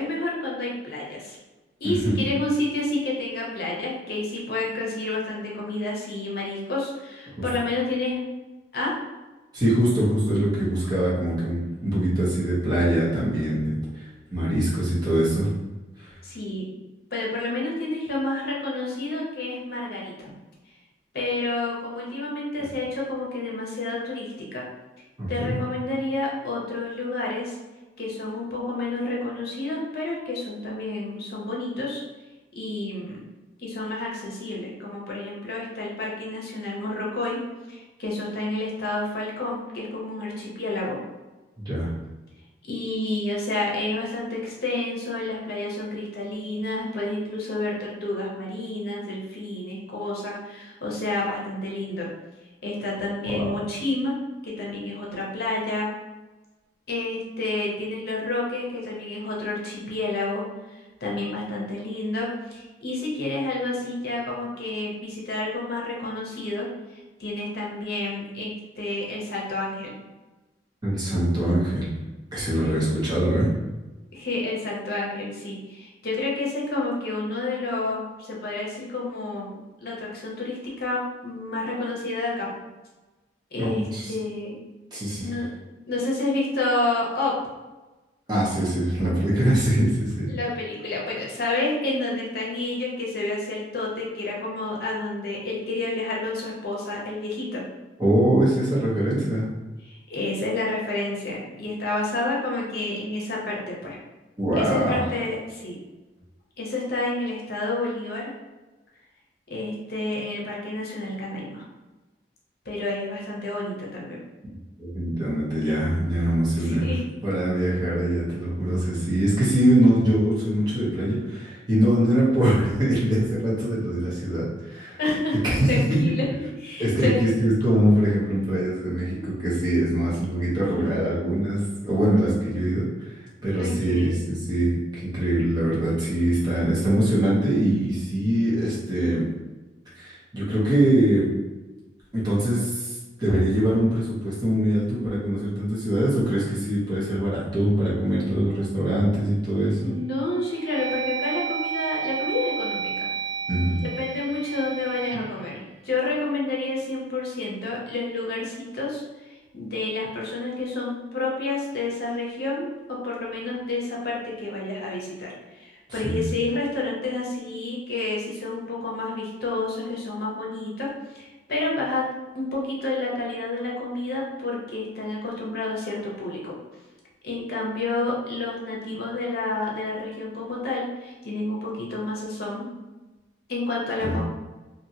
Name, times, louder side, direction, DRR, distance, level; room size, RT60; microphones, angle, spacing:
voice 1, 0.0-1.4 1.8-8.2 8.7-8.9 16.2-16.7 17.1-20.1 21.1-24.6 25.3-27.6 28.0-32.0 32.5-33.3 33.6-37.4 37.7-41.0 42.7-52.1 52.6-54.2 54.4-55.9 56.9-60.5 60.7-69.9 72.6-73.0 74.1-82.5 83.5-83.8 84.1-84.6 85.2-85.5 85.9-87.3 90.3-97.6 99.8-104.0 104.6-105.8 106.6-108.3 109.5-111.6 112.7-114.2 115.6-115.7 116.6-117.0 125.0-125.4 125.7-126.2 126.6-127.3 129.1-129.3 130.8-131.1 133.6-134.2 140.4-140.7 149.8-153.1 153.7-172.1 172.3-176.5 177.2-182.7 183.5-184.2, left 2 dB, 55° left, -3 dB, 0.8 m, -29 dB
voice 2, 1.8-2.2 7.4-7.5 9.5-15.5 16.0-16.1 25.2-25.6 41.6-41.9 53.3-53.5 70.8-71.9 72.3-73.5 83.6-84.1 84.9-85.3 88.3-90.3 98.0-99.5 104.4-105.0 114.8-116.9 117.2-125.0 125.4-126.0 126.8-133.1 133.4-139.2 139.9-141.4 142.1-149.9 153.5-153.8 165.9-166.2 184.0-184.2, right 1 dB, 25° right, -8 dB, 1.1 m, -23 dB
Stretched high feedback with abrupt end, 149.4-149.8 150.3-156.5, right 7 dB, 75° right, 0.3 m, -32 dB
3.0 x 2.6 x 2.8 m, 1.1 s
head